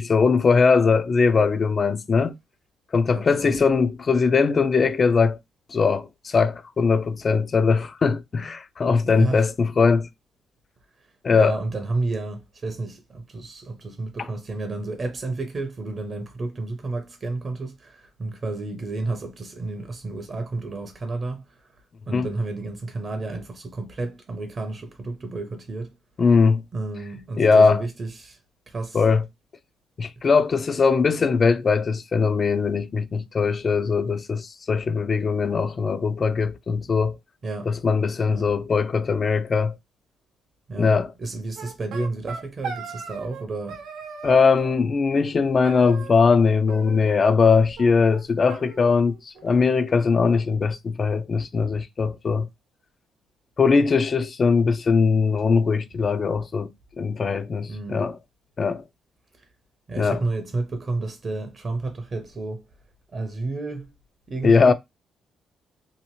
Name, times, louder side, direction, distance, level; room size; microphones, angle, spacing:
voice 1, 0.0-2.4 2.9-5.4 5.7-10.1 11.2-11.6 22.1-22.3 26.2-26.6 27.4-27.8 28.9-29.2 30.0-37.2 37.7-39.7 40.8-41.1 44.2-52.5 53.6-56.7 57.0-58.2 58.6-58.8 60.0-60.2 64.4-64.7, left 5 dB, 35° left, 0.3 m, -20 dB
voice 2, 3.1-3.6 9.0-9.5 11.3-21.4 22.1-25.9 26.7-28.4 28.7-29.0 37.4-37.8 38.3-38.5 40.7-43.8 57.7-58.1 59.9-62.6 63.1-63.9 64.3-64.7, right 3 dB, 35° right, 0.5 m, -31 dB
sound 1, 41.6-43.4 43.7-44.7 45.6-46.4 46.7-47.5 47.8-47.9 48.1-48.2 48.5-49.5, right 5 dB, 90° right, 0.8 m, -38 dB
2.7 x 2.4 x 3.0 m
cardioid pair, 135°, 0 cm